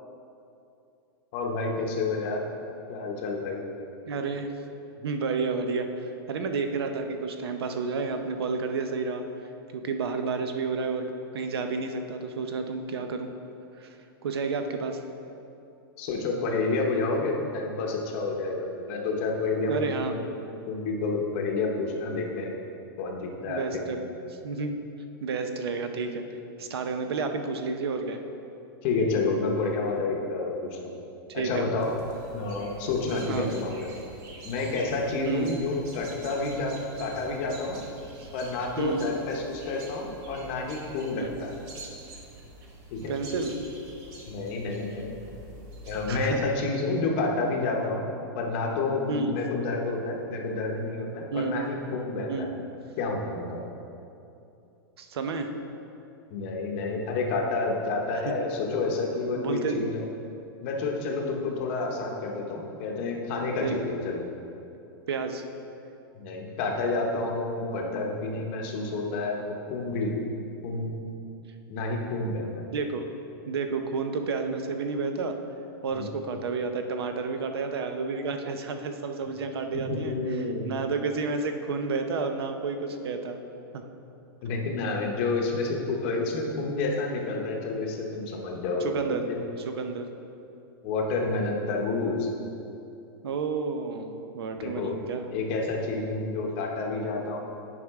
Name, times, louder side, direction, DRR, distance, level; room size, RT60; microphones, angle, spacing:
voice 1, 1.3-2.4 2.9-3.6 16.0-20.2 20.7-22.5 23.0-23.9 28.8-30.8 31.3-31.9 32.3-33.9 34.4-36.7 37.0-37.8 38.3-41.5 42.9-43.1 44.3-45.1 45.9-52.5 53.0-53.6 56.3-60.1 60.6-64.2 66.1-69.4 69.7-70.1 70.6-70.9 71.7-72.6 75.9-76.1 79.7-80.7 84.4-89.4 90.8-92.3 94.6-95.0 95.3-97.4, left 3 dB, 30° left, 0 dB, 0.8 m, -29 dB
voice 2, 4.1-4.5 5.0-9.2 9.7-13.3 13.8-14.0 14.2-15.0 19.7-20.1 23.5-24.0 24.3-24.8 25.2-26.2 26.6-28.2 31.3-31.7 33.3-33.5 35.2-35.5 38.2-38.3 38.8-39.1 41.2-41.3 43.1-43.5 46.1-46.4 49.1-49.3 51.3-51.5 52.3-52.5 55.0-55.5 58.2-58.3 59.3-59.9 63.6-63.8 65.1-65.4 72.7-73.0 73.5-75.4 75.8-83.4 83.7-83.8 88.8-89.2 89.7-90.1 93.2-95.3, right 4 dB, 85° right, 6 dB, 0.7 m, -31 dB
sound 1, 31.8-46.3, right 1 dB, 25° right, 0.8 m, -46 dB
9.7 x 5.1 x 3.5 m, 2.7 s
supercardioid pair, 180°, 13 cm